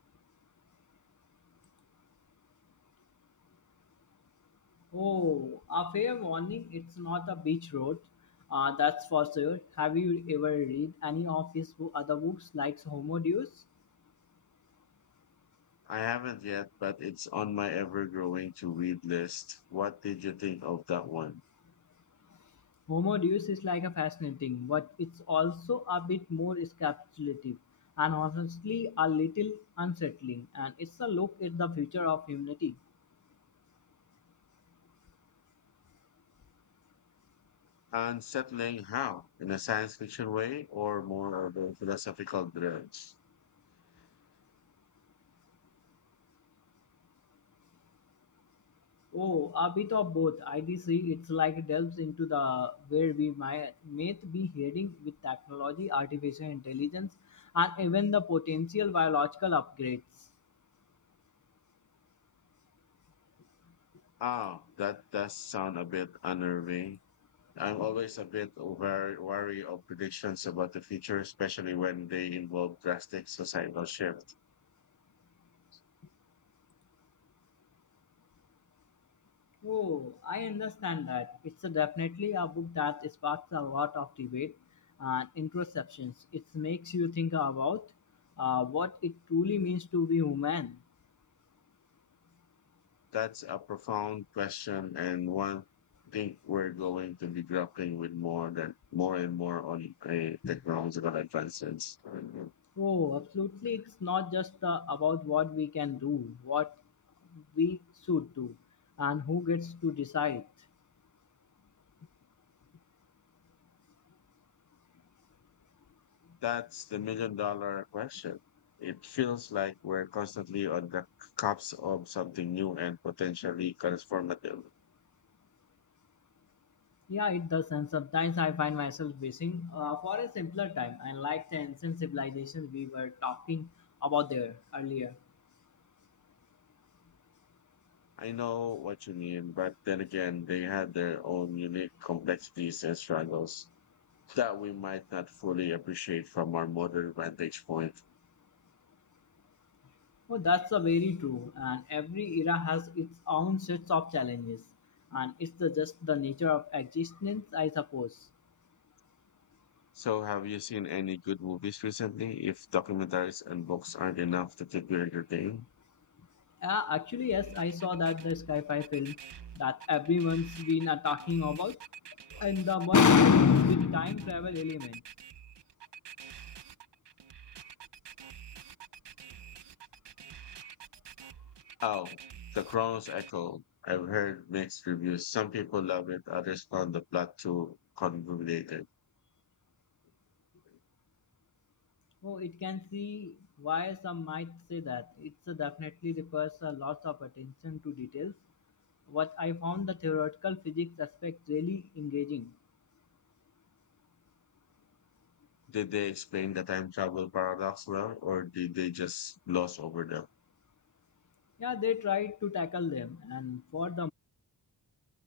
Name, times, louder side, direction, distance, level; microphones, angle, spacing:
voice 1, 4.9-8.0 8.5-13.5 22.9-27.6 28.0-32.7 49.1-57.1 57.5-60.0 79.6-84.5 85.0-87.9 88.4-90.8 100.4-100.5 102.8-106.7 107.3-107.8 108.1-108.6 109.0-110.5 127.1-133.7 134.0-135.2 150.3-154.6 155.1-158.2 166.6-169.2 169.5-171.8 172.4-175.0 192.2-198.3 199.1-202.5 211.6-214.1, left 6 dB, 45° left, 1.3 m, -31 dB
voice 2, 15.9-21.4 37.9-43.1 64.2-67.0 67.6-74.2 93.1-95.6 96.1-102.5 116.4-118.4 118.8-124.7 138.2-143.7 144.3-147.9 160.0-165.6 172.3-172.4 181.8-182.2 182.5-188.9 205.7-210.3, left 10 dB, 75° left, 0.8 m, -34 dB
sound 1, 167.3-183.3, right 8 dB, 85° right, 1.5 m, -48 dB
wide cardioid pair, 170°, 41 cm